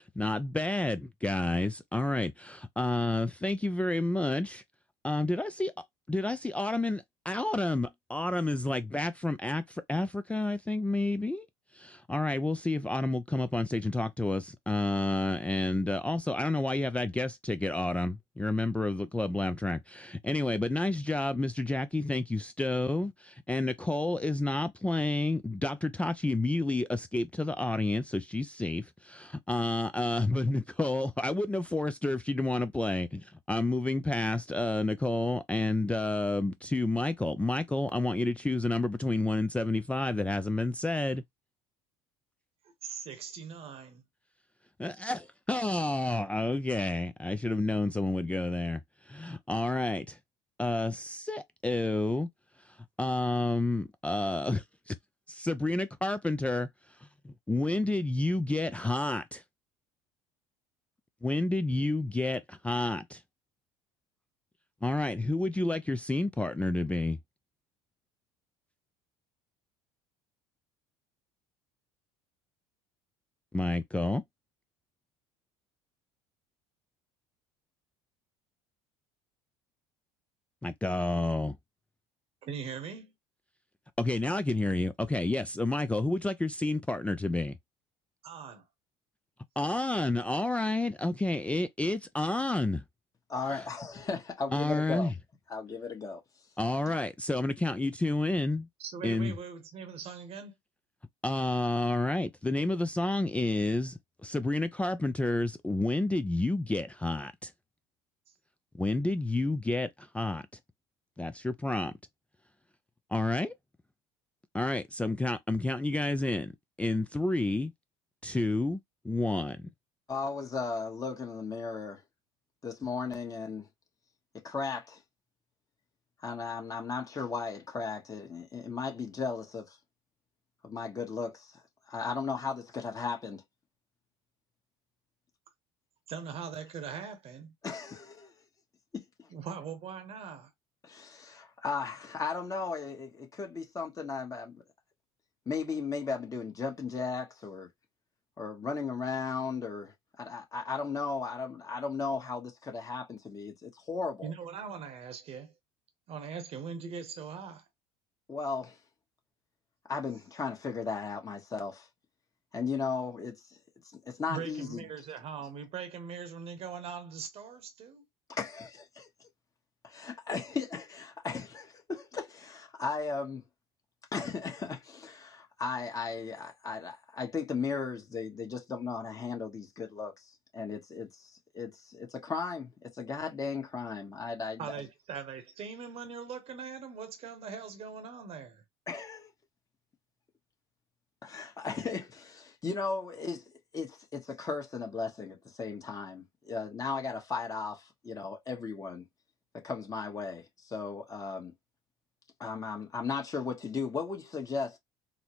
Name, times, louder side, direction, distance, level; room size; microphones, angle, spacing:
voice 1, 0.2-4.6 5.0-5.7 6.1-11.5 11.7-41.2 44.8-50.2 50.6-52.3 53.0-55.0 55.3-56.7 57.2-59.4 61.2-63.2 64.8-67.2 73.5-74.2 80.6-81.6 84.0-87.6 89.6-92.8 93.5-93.6 94.5-95.1 96.6-98.7 99.0-99.3 101.2-107.5 108.7-110.4 111.2-111.9 113.1-113.5 114.5-116.5 116.8-117.7 118.2-119.7, left 2 dB, 10° left, 0.3 m, -30 dB
voice 2, 42.8-44.0 82.4-83.1 88.2-88.6 98.8-100.5 136.1-137.5 139.3-140.5 154.2-155.5 156.1-157.7 164.3-168.0 184.6-188.6, right 6 dB, 45° right, 1.0 m, -41 dB
voice 3, 93.3-95.1 95.5-96.2 120.1-122.0 122.6-123.7 124.3-125.0 126.2-129.8 130.6-131.6 131.9-133.4 137.6-138.3 138.9-139.0 140.8-144.6 145.5-147.7 148.4-154.3 158.3-158.8 159.9-161.9 162.5-163.4 164.0-164.8 168.3-169.1 169.8-173.4 174.1-184.6 188.9-189.3 191.2-199.0 199.5-201.5 202.4-204.8, left 5 dB, 25° left, 1.0 m, -36 dB
4.0 x 2.0 x 2.9 m
hypercardioid pair, 80°, 14 cm